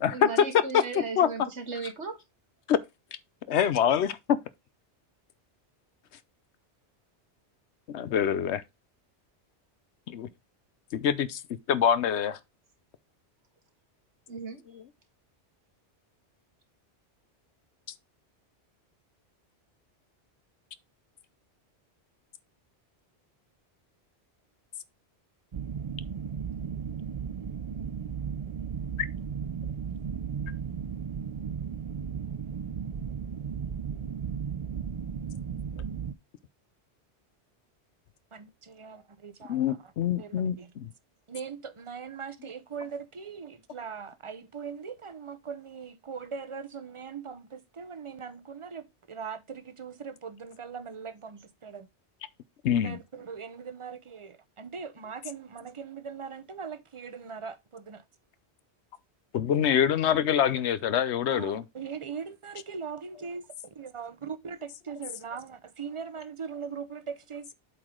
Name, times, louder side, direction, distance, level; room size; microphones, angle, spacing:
voice 1, 0.1-2.2 14.3-14.6, right 4 dB, 80° right, 2.0 m, -36 dB
voice 2, 3.5-4.2 7.9-8.6 10.1-10.3 10.9-11.4 11.7-12.4 39.5-40.9 52.6-53.0 59.3-61.6, left 9 dB, 80° left, 1.0 m, -25 dB
sound 1, 25.5-36.1, right 7 dB, 50° right, 0.4 m, -35 dB
voice 3, 38.3-39.9 40.2-40.7 41.3-51.9 52.8-58.0 61.3-63.5 63.7-67.5, right 6 dB, 30° right, 0.8 m, -40 dB
8.0 x 4.9 x 3.7 m
omnidirectional pair, 1.2 m